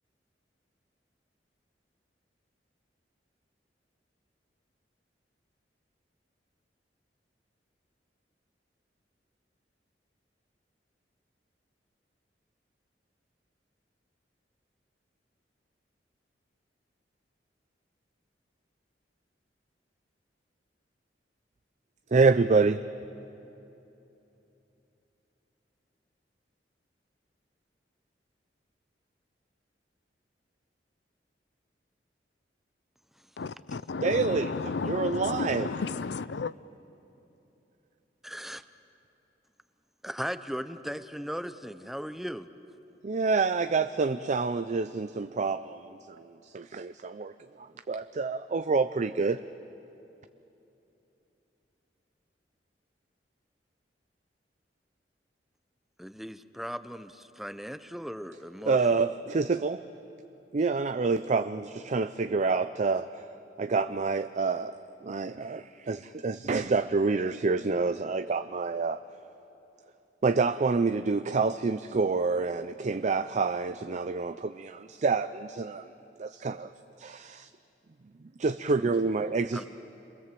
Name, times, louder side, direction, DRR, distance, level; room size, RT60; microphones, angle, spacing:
voice 1, 22.1-22.9 34.0-35.8 43.0-49.4 58.6-59.8 60.5-63.3 63.6-64.8 65.0-69.0 70.2-75.9 76.2-76.7 77.0-77.5 78.4-79.6, right 4 dB, 40° right, 10 dB, 0.5 m, -27 dB
voice 2, 33.4-36.5, left 4 dB, 75° left, 17 dB, 0.5 m, -33 dB
voice 3, 38.2-38.6 40.0-42.5 56.0-59.0 79.5-79.6, equal, ahead, 11 dB, 0.7 m, -37 dB
27.0 x 21.0 x 7.6 m, 2.9 s
head